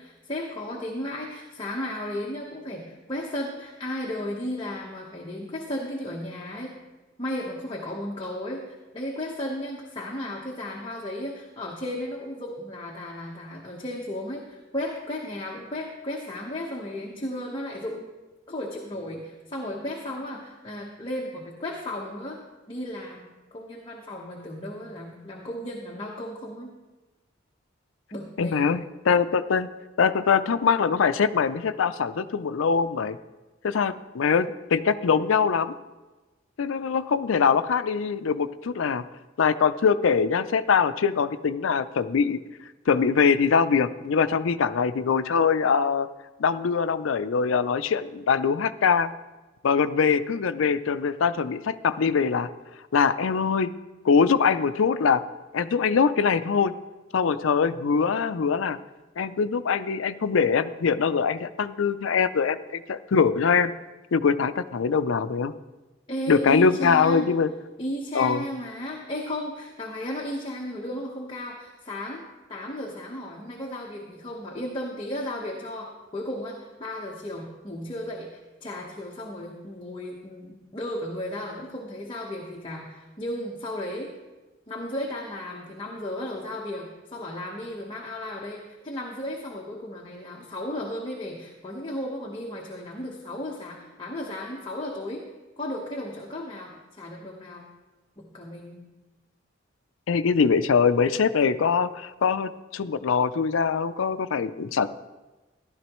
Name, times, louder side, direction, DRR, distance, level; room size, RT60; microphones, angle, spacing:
voice 1, 0.0-6.8 7.2-18.0 18.5-22.4 22.7-26.7 28.1-28.7 66.1-67.3 67.8-72.2 72.5-78.3 78.6-84.1 84.7-95.2 95.6-97.7 98.2-98.9, left 1 dB, 25° left, -2 dB, 1.1 m, -34 dB
voice 2, 28.4-29.7 30.0-33.2 33.6-35.7 36.6-39.0 39.4-42.4 42.9-46.1 46.4-49.1 49.6-52.5 52.9-53.7 54.0-55.2 55.5-56.7 57.1-58.8 59.2-63.7 64.1-65.5 66.3-67.5 68.1-68.5 100.1-104.9, left 6 dB, 90° left, 12 dB, 0.5 m, -23 dB
14.5 x 12.0 x 3.1 m, 1.2 s
head